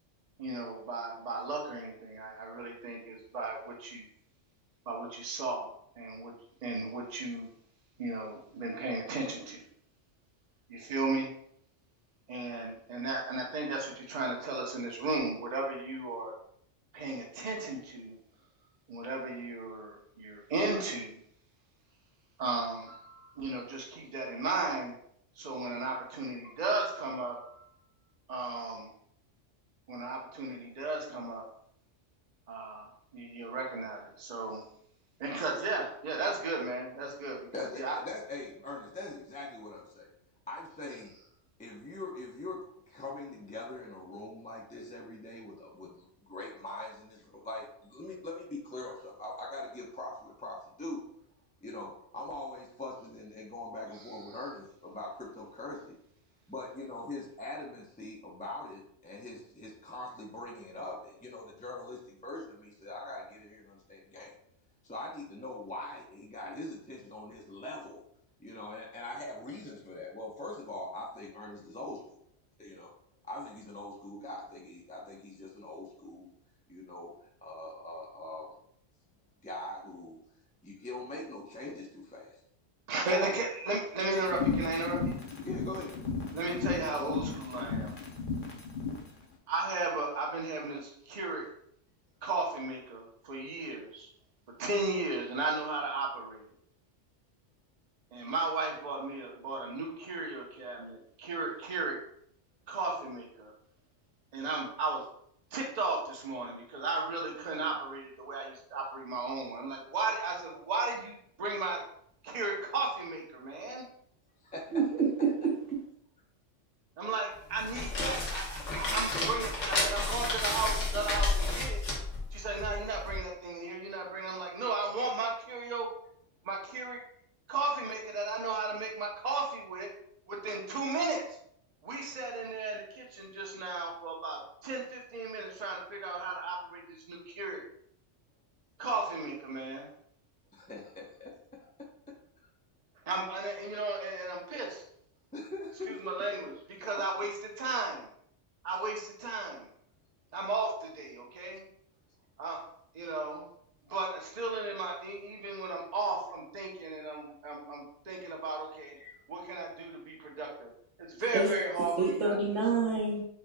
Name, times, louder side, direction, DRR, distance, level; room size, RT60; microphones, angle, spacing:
voice 1, 0.4-4.1 4.9-5.7 6.0-6.3 6.6-7.5 8.0-9.7 10.7-11.3 12.3-16.3 16.9-18.2 18.9-21.2 22.4-24.9 25.4-27.6 28.3-28.9 29.9-31.4 32.5-34.6 35.2-38.0 54.3-54.4 82.9-85.2 86.3-88.0 89.5-91.4 92.2-94.1 94.6-96.4 98.1-102.0 102.7-103.5 104.3-105.0 105.5-111.8 112.2-113.8 117.0-121.8 122.3-125.9 126.4-127.0 127.5-129.9 130.3-131.4 131.8-137.6 138.8-139.9 143.1-144.8 145.9-146.5 146.8-148.1 148.6-149.7 150.3-151.6 152.4-152.6 152.9-153.5 153.9-159.0 159.3-160.7 161.0-162.3, right 3 dB, 40° right, -1 dB, 0.9 m, -35 dB
voice 2, 37.5-40.1 40.5-41.1 41.6-51.0 51.6-56.0 56.5-64.3 64.8-68.0 68.4-72.2 72.6-72.9 73.3-76.3 76.7-77.1 77.4-78.5 79.4-80.2 80.6-82.3 82.9-83.2 85.4-86.0 114.4-114.8 140.5-141.3 141.8-142.1 145.3-146.4 146.8-146.9 159.0-159.2, left 2 dB, 10° left, -3 dB, 0.6 m, -42 dB
sound 1, 84.2-89.0, left 6 dB, 50° left, 0.9 m, -34 dB
voice 3, 114.7-115.5 161.3-161.5 162.0-163.2, right 4 dB, 75° right, -4 dB, 1.2 m, -27 dB
sound 2, 117.5-123.2, left 2 dB, 75° left, 1.4 m, -32 dB
6.5 x 3.0 x 2.2 m, 0.69 s
omnidirectional pair, 1.3 m